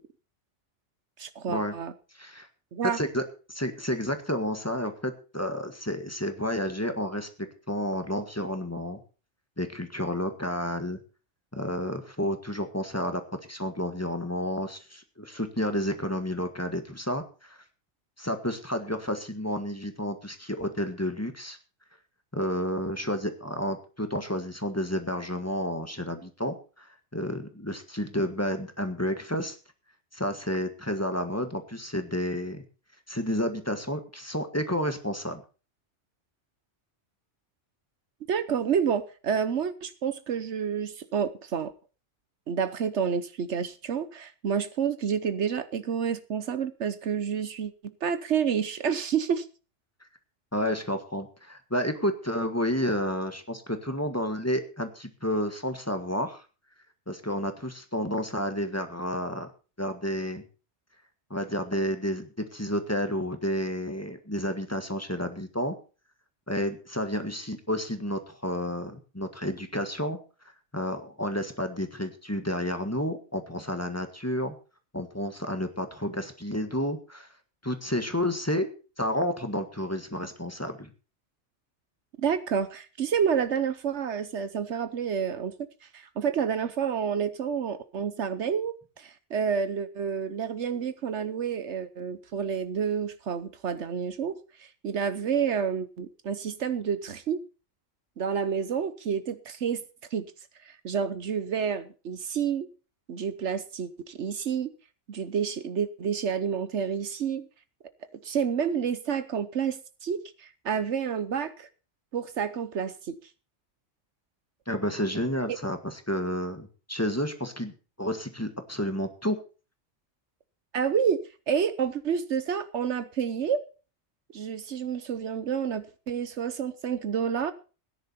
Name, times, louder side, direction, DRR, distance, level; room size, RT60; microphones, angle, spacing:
voice 1, 1.2-1.9 2.7-3.0 38.3-41.7 42.5-47.7 48.0-49.5 82.2-97.4 98.2-99.8 100.1-100.3 100.6-102.7 103.1-104.7 105.1-107.5 108.2-111.7 112.1-113.1 120.7-123.6 124.3-127.5, right 7 dB, 75° right, 12 dB, 1.2 m, -29 dB
voice 2, 2.1-2.5 2.8-3.2 3.5-9.0 9.6-11.0 11.5-13.2 13.5-17.6 18.2-21.6 22.3-29.6 30.1-32.6 33.1-35.4 50.5-56.4 57.1-59.5 59.8-60.4 61.3-65.7 66.5-70.2 70.7-74.5 74.9-77.3 77.6-78.7 79.0-80.9 114.7-117.7 118.0-119.4, equal, 15° left, 7 dB, 1.6 m, -30 dB
16.5 x 10.5 x 4.3 m, 0.35 s
omnidirectional pair, 1.2 m